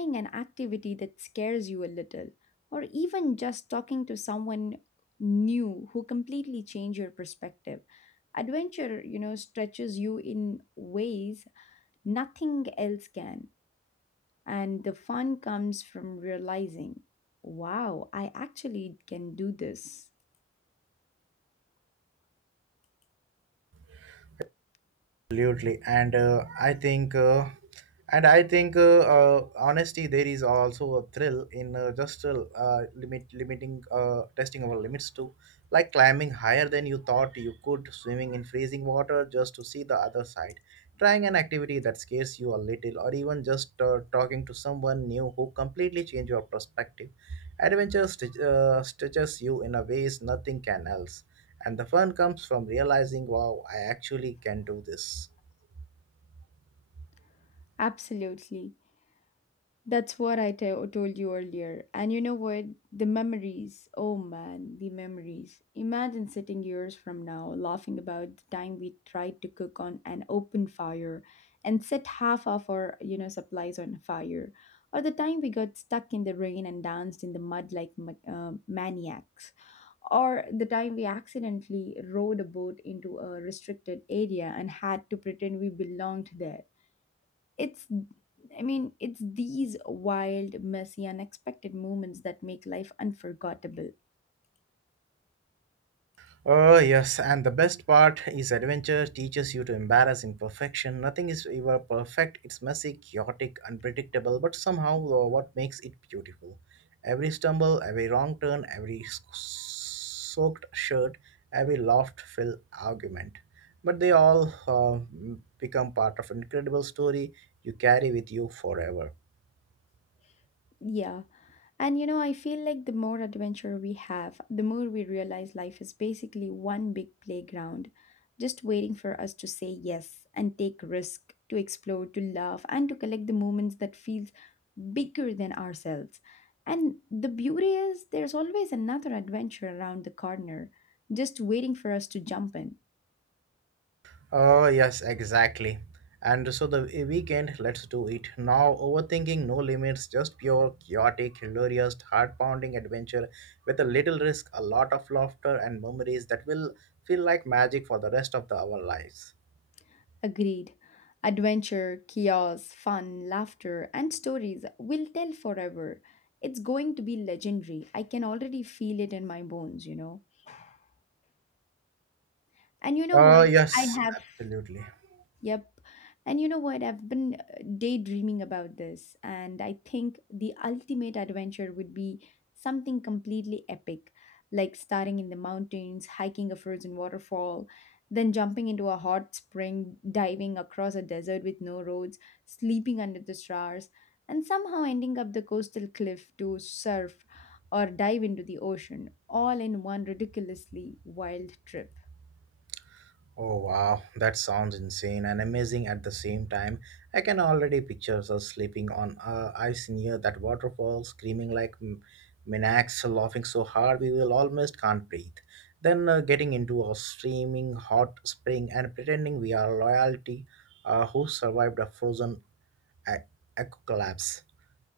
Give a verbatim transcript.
an activity that scares you a little, or even just talking to someone new who completely change your perspective. Adventure, you know, stretches you in ways nothing else can. And the fun comes from realizing, wow, I actually can do this. Absolutely, and uh, I think, uh, and I think, uh, uh, honestly, there is also a thrill in uh, just uh, uh, limit limiting, uh, testing our limits too, like climbing higher than you thought you could, swimming in freezing water just to see the other side, trying an activity that scares you a little, or even just uh, talking to someone new who completely change your perspective. Adventure stitch, uh, stretches you in a ways nothing can else, and the fun comes from realizing, wow, I actually can do this. Absolutely. That's what I te- told you earlier. And you know what? The memories. Oh man, the memories. Imagine sitting years from now laughing about the time we tried to cook on an open fire and set half of our, you know, supplies on fire. Or the time we got stuck in the rain and danced in the mud like ma- uh, maniacs. Or the time we accidentally rowed a boat into a restricted area and had to pretend we belonged there. It's, I mean, it's these wild, messy, unexpected moments that make life unforgettable. Oh, yes, and the best part is adventure teaches you to embarrass imperfection. Nothing is ever perfect, it's messy, chaotic, unpredictable, but somehow uh, what makes it beautiful. Every stumble, every wrong turn, every s- soaked shirt, every laughed filled argument. But they all uh, become part of an incredible story you carry with you forever. Yeah. And you know, I feel like the more adventure we have, the more we realize life is basically one big playground, just waiting for us to say yes and take risk, to explore, to laugh, and to collect the moments that feels bigger than ourselves. And the beauty is there's always another adventure around the corner, just waiting for us to jump in. Oh, yes, exactly. And so the weekend, let's do it. Now, overthinking, no limits, just pure, chaotic, hilarious, heart pounding adventure with a little risk, a lot of laughter, and memories that will feel like magic for the rest of the, our lives. Agreed. Adventure, chaos, fun, laughter, and stories will tell forever. It's going to be legendary. I can already feel it in my bones, you know. And you know Oh, what? I yes, have, absolutely. yep. And you know what? I've been uh, daydreaming about this, and I think the ultimate adventure would be something completely epic, like starting in the mountains, hiking a frozen waterfall, then jumping into a hot spring, diving across a desert with no roads, sleeping under the stars, and somehow ending up the coastal cliff to surf or dive into the ocean, all in one ridiculously wild trip. Oh wow, that sounds insane and amazing at the same time. I can already picture us sleeping on uh, ice near that waterfall, screaming like m- maniacs, laughing so hard we will almost can't breathe. Then uh, getting into a steaming hot spring and pretending we are royalty uh, who survived a frozen ac- collapse.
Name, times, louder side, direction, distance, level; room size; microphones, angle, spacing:
voice 1, 0.0-2.3 2.7-4.8 5.2-8.1 8.3-11.7 12.0-13.5 14.5-17.0 17.4-20.0 57.8-58.7 59.9-86.6 87.6-88.0 88.5-93.9 120.8-121.3 121.8-127.9 128.4-130.1 130.4-131.2 131.5-134.5 134.8-140.7 141.1-142.7 160.2-166.0 166.4-170.2 170.5-170.8 172.8-174.4 175.4-182.2 182.6-189.3 189.5-192.3 192.6-193.9 194.3-201.9, left 4 dB, 35° left, 0.3 m, -32 dB
voice 2, 25.3-27.6 28.1-35.3 35.7-40.5 41.0-47.1 47.6-51.2 51.6-55.3 96.5-106.5 107.0-111.1 111.5-113.3 113.8-115.4 115.7-117.3 117.6-119.1 144.3-145.8 146.2-156.7 157.1-159.2 173.1-173.8 174.4-174.9 203.4-206.8 207.1-212.0 212.5-215.2 215.5-220.4 220.8-222.4 223.1-223.2 223.6-224.4, right 6 dB, 85° right, 0.4 m, -26 dB
4.5 x 4.5 x 2.5 m
head